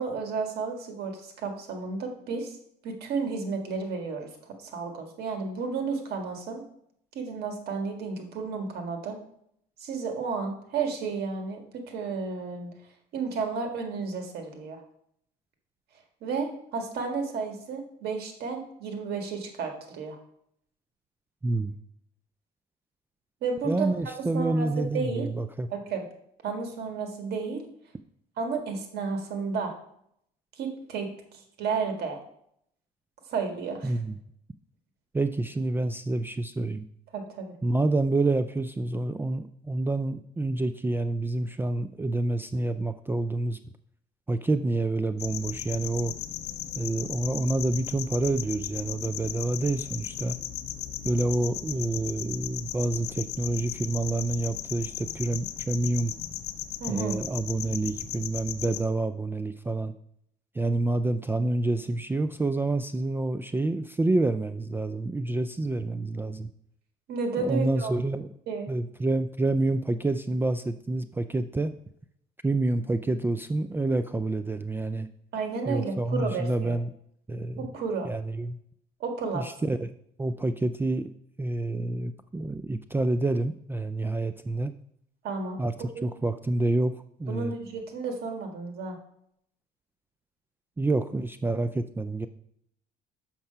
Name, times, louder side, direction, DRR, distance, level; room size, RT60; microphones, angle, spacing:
voice 1, 0.0-2.6 2.8-6.6 7.1-9.2 9.8-12.7 13.1-14.8 16.2-20.2 23.4-24.0 24.3-25.3 25.7-26.0 26.4-27.6 28.4-29.7 30.5-32.2 33.3-34.0 37.1-37.5 56.8-57.2 67.1-67.9 68.5-68.7 75.3-76.7 77.6-78.1 79.0-79.4 85.2-85.6 85.9-86.0 87.3-89.0, right 4 dB, 70° right, 3 dB, 1.6 m, -32 dB
voice 2, 21.4-21.8 23.6-25.7 33.8-34.2 35.1-36.9 37.6-43.6 44.3-46.1 46.7-50.4 51.0-56.1 56.9-59.9 60.5-66.5 67.4-68.3 68.7-71.8 72.4-75.1 75.7-76.9 77.3-77.7 78.0-78.6 79.3-79.9 80.2-81.1 81.4-84.7 85.6-85.7 86.0-86.9 87.2-87.6 90.8-92.3, right 2 dB, 15° right, 11 dB, 0.3 m, -28 dB
sound 1, 45.2-58.9, left 12 dB, 80° left, 0.6 m, -36 dB
6.4 x 5.9 x 5.5 m, 0.71 s
cardioid pair, 110°, 17 cm